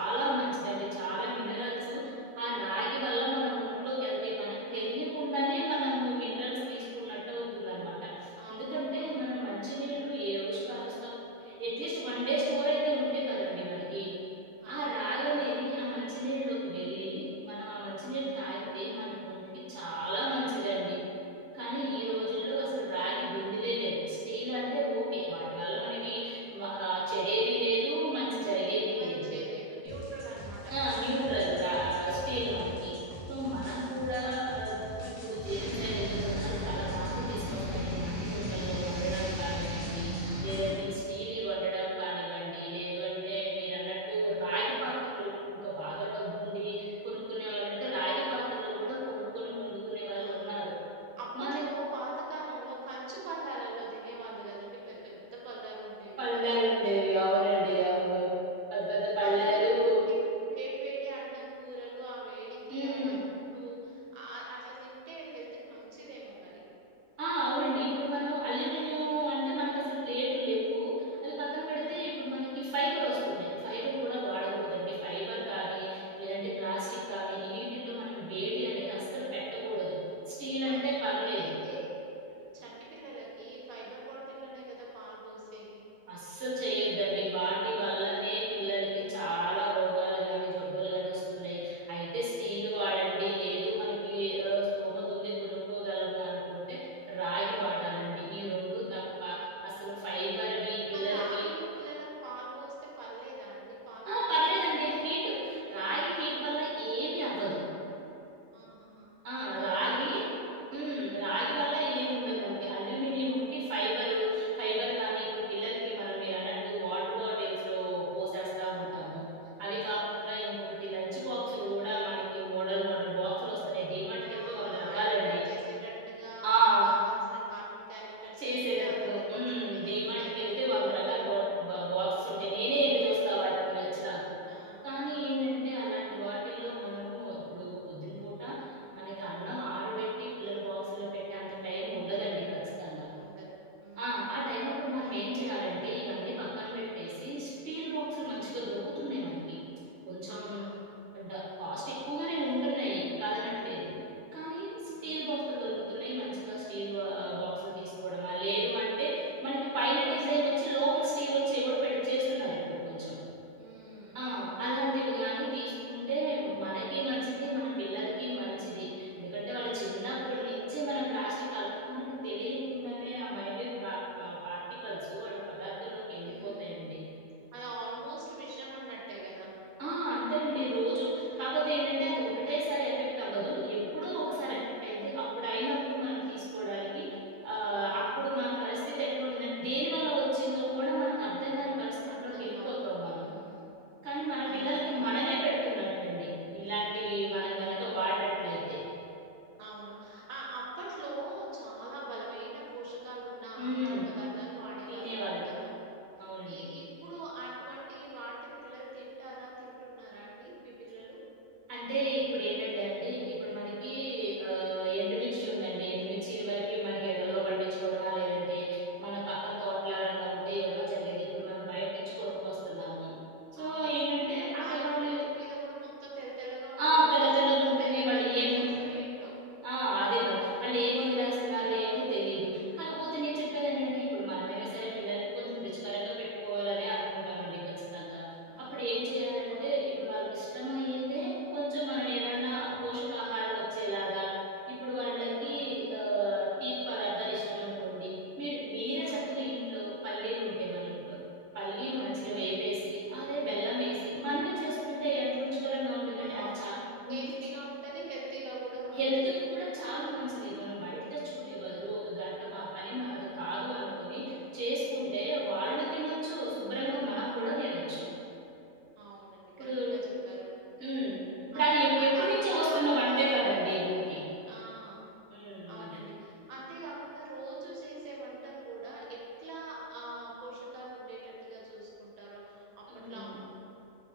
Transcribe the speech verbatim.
చాలా మంచిదండి. చాలా మినరల్స్ ఆ రాగి వల్ల మన ఒంట్లోకెళ్తాయి. మనకు తెలియకుండానే మనము మినరల్స్ తీసుకున్నట్టు అవుతుందనమాట. ఎందుకంటే మనం మంచినీళ్ళు ఏ రోజు కాలుస్తాం? అట్‌లీస్ట్ ఒక డే స్టోర్ అయితే ఉంటాయి కదండీ మనకి. ఆ రాయనేది ఆ మంచినీళ్ళలోకి వెళ్ళి, మనం ఆ మంచినీళ్ళు తాగితే మన ఒంటికి చాలా మంచిదండి. కానీ ఈ రోజుల్లో అసలు రాగి బిందులే లేవు. స్టీల్ అంటే ఓకే. వాటి వల్ల మనకి మ ఆహ్, చెడేది లేదు, మంచి జరిగేది లేదు. మంచి లేదు. న్యూట్రల్ అన్నమాట. ఆ! న్యూట్రల్ రా స్టీల్ మనకి. సో, మనం కూడా ఆహ్, ఇప్పుడు జీర్ణక్రియ సంబంధాలు చాలా మార్పులు తీసుకొస్తున్నాయి. మట్టి కుండల్లో వండడం కానివ్వండి, లేదంటే స్టీల్‌వి వండడం కానివ్వండి, లేదు అంటే మీరన్నట్టు రాగి పాత్రలు ఇంకా బాగా డబ్బుండి కొనుక్కునే వాళ్ళంటే రాగి పాత్రలు కూడా కొనుక్కొని వండుకునే ఆ! వాళ్ళున్నారు. మనకి అప్పట్లో పాతకాలంలో కంచు పళ్ళాలలో తినేవాళ్ళు గదండీ! పెద్ద పెద్ద పళ్ళాలుండేవి. పళ్ళాలుండేవి. అవునండి. అవును. పెద్ద పెద్ద అందులో పళ్ళాలు మనకి వేడి వేడి అన్నం, కూరలు ఆ వేడికి హ్మ్. అవన్నప్పుడు ఆహ్, అట్లా తింటే హెల్త్‌కి మంచిదేమో మరి. ఆ! అవునండి. ఇప్పుడు మనం అల్యూమినియం అంటే మనకసలు ప్లేటులు లెవ్వు. అది పక్కన పెడితే హ్మ్. ఇప్పుడు మనకి ఫైబర్ ఒస్తున్నాయి. ఫైబర్ కూడా వాడకూడదండి. ఫైబర్ కానీ, లేదంటే ప్లాస్టిక్ కానీ, వీటిల్లో మనం వేడి అనేది అస్సలు పెట్టకూడదు. స్టీల్ అంటే మరి పర్లేదు. అయితే చంటి పిల్లలకి ఫైబర్ బాటిల్‌లోనే గదా! పాలు పోసేది. అస్సలు చేయొద్దండి. వాటి వల్లనే పిల్లలకి చాలా రోగాలు గాని, జబ్బులు గాని ఒస్తున్నాయి. అయితే స్టీల్ వాడండి. లేదు మనకి ఆహ్, స్తోమతుంది కొనుక్కోగలము అనుకుంటే రాగి వాడాలండి. ఈ రెండు తప్ప అసలు ఫైబర్‌వి మరి పిల్లలకి రాగిలో పిల్లలకు పాలు పోస్తే పర్లేదా అండి? పాలు ఆ! పర్లేదండి. తాగేస్తారా? హీట్ రాగి హీట్ వల్ల ఏమి అవ్వదు. ఆహాహా! ఆ! రాగి బావుందండి. హ్మ్. రాగి వల్ల ఏముండదండి. అల్యూమినియంకి ఫైబరు, ఫైబర్ కానీ ఇప్పుడు పిల్లలకి మనం మీరన్నట్టు వాటర్ బాటిల్స్‌లో పోసేస్తా ఉంటాము. అవి కాకుండా ఇంకొకటి లంచ్ బాక్సులు గూడా మనకి మోడల్, మోడల్ బాక్సులొస్తున్నాయి. ఆ! డీమార్ట్‌కెళ్తే ఒక డబ్బాలండి. పనిచేసేటట్టుగా ఆ! కావాల్సిన కార్బన్ క్యాలెండర్సన్నీ ఆ చేసేటట్టు లంచ్ హ్మ్. బాక్స్‌లోనే ఇస్తారు. డీమార్ట్‌కెళ్తే వంద రకాల బాట్ బ బాక్సెస్ ఉంటాయి. నేనే ఎన్ని చూస్తా వాటికి వచ్చి నాకు. ఆ! కానీ ఏంటంటే అలాంటి వాటిల్లో మనము ఇప్పుడు పొద్దున పూట మనకి అన్నం ఆరబెట్టి పిల్లల బాక్స్‌లో పెట్టే అంత టైం ఉండదండి ఖచ్చితంగా. ఉండదు. ఆ! హ్మ్. ఆ టైమప్పుడు మనం ఏం చేయాలంటే ఇవన్నీ పక్కన పెట్టేసి స్టీల్ బాక్సులు మంచిగా దొరుకుతున్నాయి మనకి. కొంచెం ఆహాహా! డ కాస్ట్ ఎక్కువగానే ఉంటున్నాయి. కాదనట్లేదు. కానీ స్టీల్ బాక్సులు దొరుకుతున్నాయి. మంచిగా స్టీల్ బా ఆహ్, బాక్సులు తీసుకోవడమా, లేదు అంటే మనకి పైన డిజైనొచ్చి లోపల స్టీలొచ్చేవి గూడా పెడు చేస్తున్నారిప్పుడు కొంచెం. హ్మ్. ఆ! హ్మ్. అలాంటివి గాని తీసుకుంటే మనకి మంచిది, మన పిల్లలకి మంచిది. ఎందుకంటే వాళ్ళు చిన్నప్పటి నుంచే మనం ప్లాస్టిక్ అలవాటు మనకి తెలియకుండానే ఆ మైన్యూర్ ప్రా ఆహ్, పార్టికల్స్ వాళ్ళ హ్మ్. పదార్థంలోకెళ్ళిపోతాయండి. అది ఆల్‌మోస్ట్ విషం అన్నట్టే గదా! ఆ! అంతేనండి. రోజు కాపోతే ఏంటంటే అది ఒకటేసారి ఎఫెక్ట్ అవ్వదు. ఎప్పుడో ఒకసారి ఎఫెక్ట్ అయిద్ది. అప్పుడయినప్పుడు మనం తీసుకోవడానికి ఆహ్, అప్పుడు మన పరిస్థితి ఎట్లుంటుందంటే దేనివల్ల వచ్చిందో కూడా మనకు అర్థం కాని పరిస్థితి అర్థం కాదు. అందులోకెళ్ళిపోతాం మనం. హ్మ్. కానీ మన పిల్లలకి అవునండి. మనమే పెడుతున్నట్టండి. ఇలాంటివి మనం గనక వాడినట్లయితే. అవును. ఆ! అప్పట్లో చాలా బలమైన పోషకాలున్న ఆహార హ్మ్. పదార్థాలు వాడేవాళ్ళంట తినేవాళ్ళు. కదా! ఈ అవునండి. ఇప్పుడు అటువంటివి వాడితే పిల్లలు తింటారా? తింటున్నారా అండి మీ పిల్లలు? అంటే ఇప్పుడేంటంటే అండి, ఇప్పుడు మనకి ఆహ్, ఎండుమిర్చి ఉందండి. ఎండుమిర్చి ఇదివరకి మనకి ఇళ్లల్లో పండించుకోవడమా, లేదంటే మన పక్కన తోటలు ఎవరన్నా ఉంటే ఇవ్వడమా జరిగేది. ఇప్పుడు మనం బయట నుంచి కొనుక్కొస్తున్నాము. సో, అవును. ఏంటంటే అక్కడ అది వాళ్ళు పొట్టు మీద గూడా మొత్తం తెల్ల తెల్లగా ఆ! ఉంటుంది. తెల్ల తెల్లగుంటున్నాయి. లోపలేమో వాళ్ళు ఏ మందు ఏమేసేస్తారో ఏంటో. ఆ! అదే మరి. వాళ్ళు ఏ మందులేస్తున్నారో ఏమో తెలీదు. కాకపోతే నేను చెప్పేదేంటంటే, ఇప్పుడు మనమైనా సరే పిల్లలకి కొంచెం రుచికరంగా పెట్టుకోవాలనే అనుకుంటామండి ఖచ్చితంగా. అప్పుడు అవును. ఏం చేయాలంటే, ఇప్పుడు వాళ్ళకిష్టమయ్యేదే కొంచెం మనం ఏదన్నా పోషకాహారం వచ్చేలాగా, ఇప్పుడు వాళ్ళకి ఆహ్, తీపి పదార్థాలు ఇష్టమనుకోండి, మీరు మీరే చక్కగా ఇంట్లో పల్లీలుంటాయి మన ఇంట్లో. పల్లీలు మంచిగా వేపేసి, అదే బెల్లమేసి మనమే చేసుకుంటే ఎంత రుచికరంగా ఆ! ఉంటుందండి. అది చా మనకి టేస్టీగా ఉంటది. హెల్తీగా గూడా ఉంటది. హెల్త్‌కి కూడా చాలా మంచిది. మనం బయట తెచ్చుకునే బదులు ఒక గంట మా పని మనది కాదు అనుకుని చేసుకుంటే వాళ్ళు తినొచ్చు, శుభ్రంగా మనం గూడా తినొచ్చు. అవునండి. ఇప్పుడు కరెక్ట్‌గా చెప్పారు. హ్మ్. ఇప్పుడది ఎప్ అ ఎప్పటి నుంచో అంతే వస్తున్న గాకుండా వంటే కదండీ మనకి. ఆ! హ్మ్. అవునండి. అంతే గాకుండా రోజు చేసే వంటలు గూడా ఎట్లా ఆహ్, పోషకాలు ఉండేటట్టుగా చూసుకుంటారో అప్పట్లో హ్మ్.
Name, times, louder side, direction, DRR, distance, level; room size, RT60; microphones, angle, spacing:
voice 1, 0.0-11.1 11.4-14.1 14.7-21.0 21.5-29.3 30.7-33.0 33.3-40.1 40.4-50.7 51.3-51.6 56.2-58.3 58.7-60.0 62.7-63.2 67.2-79.9 80.3-81.5 86.1-96.8 97.1-99.4 99.6-101.5 104.0-107.6 109.2-110.2 110.7-119.2 119.6-125.4 126.4-126.9 128.4-134.4 134.8-143.1 144.0-149.6 150.1-150.6 151.1-153.9 154.3-163.1 164.1-177.0 179.8-187.1 187.4-193.2 194.0-198.8 203.6-204.1 204.9-205.4 206.2-206.7 211.7-223.1 223.6-225.2 226.8-228.7 229.6-238.2 238.6-244.3 244.7-251.2 251.5-256.7 257.1-257.2 258.9-268.1 269.6-269.9 270.8-271.2 271.5-274.2 275.3-276.0 282.9-283.4, right 1 dB, 50° right, -7 dB, 0.9 m, -32 dB
voice 2, 6.6-7.0 8.4-9.3 14.6-15.0 15.3-15.5 21.7-22.5 26.5-27.0 28.9-30.7 32.4-32.7 33.6-34.0 39.5-40.0 40.5-40.9 44.2-44.6 46.7-47.2 50.2-50.7 51.2-56.4 57.3-57.8 59.2-60.2 60.4-66.6 71.8-72.0 74.5-74.7 80.7-80.8 81.3-81.9 82.3-85.9 92.2-92.3 92.8-92.9 99.1-99.5 100.9-104.5 108.5-110.5 111.5-111.9 115.2-115.4 118.8-119.1 120.0-120.4 124.3-130.3 132.6-132.8 134.5-135.3 143.1-143.5 143.8-144.2 145.0-145.3 150.3-150.9 154.9-155.2 163.6-164.4 169.9-170.2 176.2-176.8 177.5-179.5 184.3-184.7 187.7-188.3 192.1-192.9 193.1-193.7 194.4-195.0 196.9-197.7 199.5-205.7 206.2-211.2 218.0-218.2 219.5-219.7 222.2-222.4 223.6-223.9 224.6-227.3 227.8-229.4 233.4-233.5 238.5-239.1 239.5-239.8 245.4-245.7 249.0-249.4 252.3-252.5 256.2-256.6 257.1-259.2 261.3-261.8 267.5-268.0 269.0-270.4 271.5-273.6 274.5-275.1 275.7-283.5, right 2 dB, 90° right, -4 dB, 1.1 m, -43 dB
sound 1, 29.9-40.8, left 1 dB, 65° left, 0.9 m, -44 dB
sound 2, 35.4-40.7, equal, 35° right, 1.5 m, -35 dB
2.8 x 2.8 x 3.3 m, 2.8 s
omnidirectional pair, 1.5 m